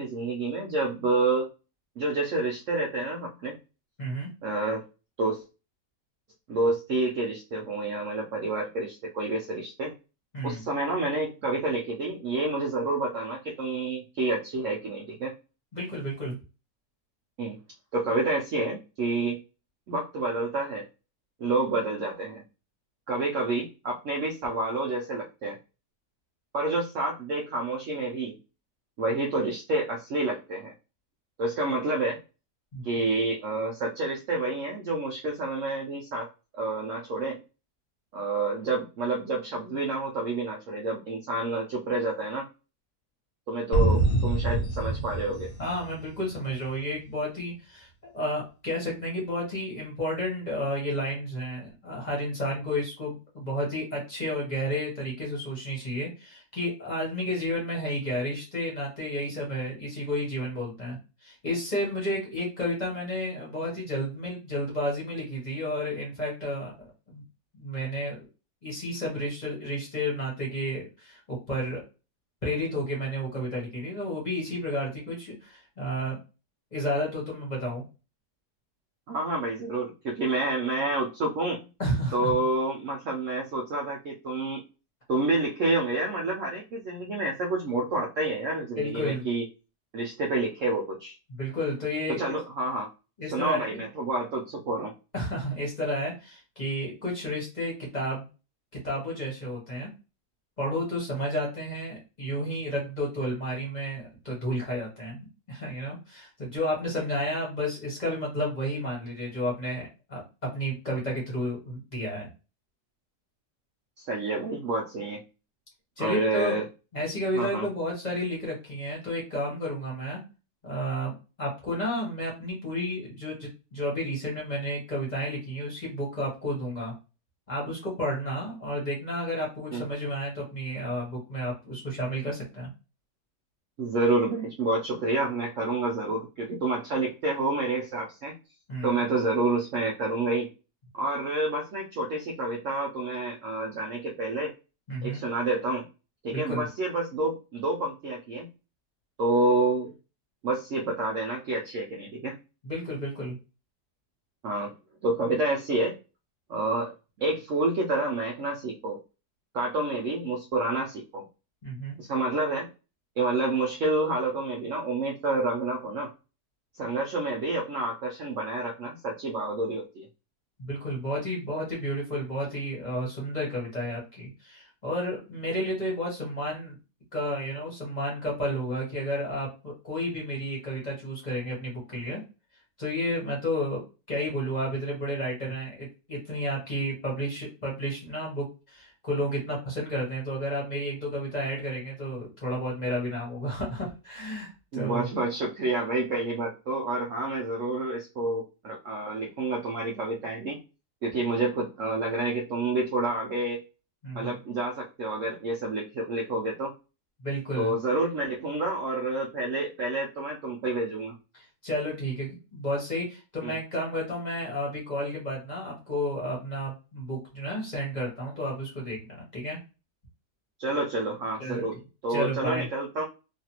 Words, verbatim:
ज़िंदगी में जब जो जैसे रिश्ते रहते हैं ना अपने हुँ, हुँ। अ, दोस्त दोस्ती के रिश्ते हों या मतलब परिवार के रिश्ते, कोई भी ऐसे रिश्ते, हुँ, उस हुँ। समय ना मैंने एक कविता लिखी थी, ये मुझे ज़रूर बताना कि तुम कि अच्छी है कि नहीं, ठीक है? बिल्कुल, बिल्कुल। हुँ, तो कविता ऐसी है कि वक़्त बदलता है, लोग बदल जाते हैं, कभी-कभी अपने भी सवालों जैसे लगते हैं, पर जो साथ दे खामोशी में भी, वही तो रिश्ते असली लगते हैं। तो इसका मतलब है जी। कि अ, सच्चे रिश्ते वही हैं जो मुश्किल समय में भी साथ अ, ना छोड़ें। अ, जब मतलब जब शब्द भी ना हो तभी भी ना छोड़े, जब इंसान चुप रह जाता है ना, तुम्हें तो तुम शायद समझ पा रहे होगे। हाँ, मैं बिल्कुल समझ रहा हूँ। ये एक बहुत ही अ, कह सकते हैं कि बहुत ही इम्पोर्टेंट अ, ये लाइन्स हैं। अ, हर इंसान को इसको बहुत ही अच्छे और गहरे तरीके से सोचनी चाहिए कि आदमी के जीवन में है ही क्या? रिश्ते, नाते यही सब है, इसी को ही जीवन बोलते हैं। इससे मुझे एक एक कविता मैंने बहुत ही जल्द में जल्दबाज़ी में लिखी थी और इनफैक्ट अ, मैंने इसी सब रिश्ते रिश्ते और नाते के ऊपर प्रेरित होके मैंने वो कविता लिखी थी, तो वो भी इसी प्रकार थी कुछ अ, इजाज़त हो तो मैं बताऊँ? हाँ, हाँ भाई ज़रूर, क्योंकि मैं मैं उत्सुक हूँ, तो मतलब मैं सोच रहा था कि तुम तुम भी लिखे ही होंगे यार, मतलब हर एक की ज़िंदगी में ऐसा कुछ मोड़ तो आता ही है यार ज़िंदगी में बिल्कुल, कि रिश्ते पे लिखे वो कुछ। बिल्कुल, तो ये तो चलो इस हाँ, हाँ, इस सुनाओ तरह भाई, मैं तो बहुत उत्सुक हो रहा हूँ। इस तरह है कि कुछ रिश्ते किताब किताबों जैसे होते हैं, पढ़ो तो समझ आते हैं, यूं ही रख दो तो अलमारी में तो धूल खा जाते हैं यू नो तो जो आपने समझाया बस इसका भी मतलब वही मान लीजिए जो आपने अ, अपनी कविता के थ्रू दिया है। सही है भाई, बहुत सही है। चलिए, और तो अ, ऐसी हाँ, कविताएं तो हाँ, बहुत सारी लिख रखी हैं, तो एक काम करूंगा मैं अ, आपको ना मैं अपनी पूरी जो जो जो अभी रिसेंट में मैंने कविताएं लिखी हैं उसकी बुक आपको दूंगा। आप उसको पढ़ना और देखना, अगर आपको कुछ समझ में आए तो अपनी बुक में आप उसको शामिल कर सकते हैं। ज़रूर भाई, बहुत शुक्रिया, मैं करूँगा ज़रूर क्योंकि तुम अच्छा लिखते हो मेरे हिसाब से, तो हम्म। मैं तो ज़रूर उसमें करूँगा ही। और बस मैं एक छोटी-सी कविता तुम्हें अ, जाने के पहले एक हम्म। सुना देता हूँ, ठीक है? बिल्कुल। बस ये बस दो दो पंक्तियाँ की है, तो बस ये बता देना कि अच्छी है कि नहीं, ठीक है? बिल्कुल। बिल्कुल। हाँ, तो कविता ऐसी है अ, एक फूल की तरह महकना सीखो, कांटों में भी मुस्कुराना सीखो। हम्म। इसका मतलब है कि मतलब मुश्किल हालातों में भी ना उम्मीद का रंग ना खोना, संघर्षों में भी अपना आकर्षण बनाए रखना सच्ची बहादुरी होती है। बिल्कुल, बहुत ही बहुत ही ब्यूटीफुल, बहुत ही अ, सुंदर कविता है आपकी। और मेरे लिए तो ये बहुत सम्मान का यू नो सम्मान का पल होगा कि अगर आप कोई भी मेरी एक कविता चूज करेंगे अपनी बुक के लिए, तो ये मैं तो क्या ही बोलूँ, आप इतने बड़े राइटर हैं, इत, इतनी आपकी पब्लिश पब्लिश ना बुक को लोग इतना पसंद करते हैं, तो अगर आप मेरी एक दो कविता ऐड करेंगे तो थोड़ा बहुत मेरा भी नाम होगा तो बहुत बहुत शुक्रिया भाई, पहली बात तो। और हाँ, मैं जरूर इसको अ, लिखूंगा तुम्हारी कविताएं भी, क्योंकि मुझे खुद अ, लग रहा है कि तुम भी थोड़ा आगे हम्म। मतलब जा सकते हो अगर ये सब लिख लिखोगे तो बिल्कुल। तो जरूर मैं लिखूंगा, और पहले पहले तो मैं तुमको ही भेजूंगा। चलो ठीक है, बहुत सही। तो मैं हम्म, एक काम करता हूँ, मैं अभी कॉल के बाद ना आपको अपना बुक जो है सेंड करता हूँ, तो आप उसको देखना, ठीक है? चलो चलो, हाँ चलो जरूर, ठीक, तो चलो चलो बाय। निकलता हूँ।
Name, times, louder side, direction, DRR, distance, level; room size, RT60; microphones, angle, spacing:
voice 1, 0.0-1.5 2.0-3.6 4.4-4.9 5.2-5.4 6.5-9.9 10.4-15.3 17.4-17.6 17.9-19.4 19.9-20.9 21.4-22.4 23.1-25.6 26.5-28.4 29.0-30.7 31.4-32.2 32.8-36.3 36.6-37.4 38.1-42.5 43.5-45.5 79.1-81.7 82.1-84.6 85.1-89.4 89.9-91.1 92.2-92.9 93.3-94.9 114.0-115.2 116.0-116.6 117.3-117.7 129.7-129.8 133.8-138.4 138.8-140.5 140.9-144.5 145.0-145.8 146.2-148.5 149.2-149.9 150.4-152.4 154.4-154.7 155.0-156.0 156.5-156.9 157.2-159.0 159.5-161.3 162.0-162.7 163.2-166.1 166.8-170.1 194.7-200.6 201.0-203.6 204.1-206.7 207.6-211.1 213.4-213.6 220.6-221.8 222.0-223.0, right 2 dB, 70° right, -1 dB, 0.7 m, -29 dB
voice 2, 4.0-4.3 10.3-10.6 15.7-16.4 32.7-32.8 45.6-47.9 48.1-67.2 67.5-68.3 68.6-71.8 72.4-76.2 76.7-77.8 81.8-82.4 88.7-89.3 91.3-92.4 93.2-93.8 95.1-98.3 98.8-99.9 100.6-110.2 110.5-112.3 116.0-116.5 116.9-120.2 120.6-121.1 121.4-126.9 127.5-132.7 138.7-138.9 144.9-145.2 146.3-146.7 152.6-153.4 161.6-162.0 170.6-176.7 177.1-182.2 182.8-183.8 184.1-195.1 204.0-204.3 207.2-207.7 211.3-219.6 221.4-221.7 222.1-222.7, equal, 30° left, -4 dB, 1.1 m, -31 dB
sound 1, 43.7-46.5, right 2 dB, 60° left, 1.0 m, -26 dB
3.2 x 2.3 x 2.8 m, 0.31 s
omnidirectional pair, 1.8 m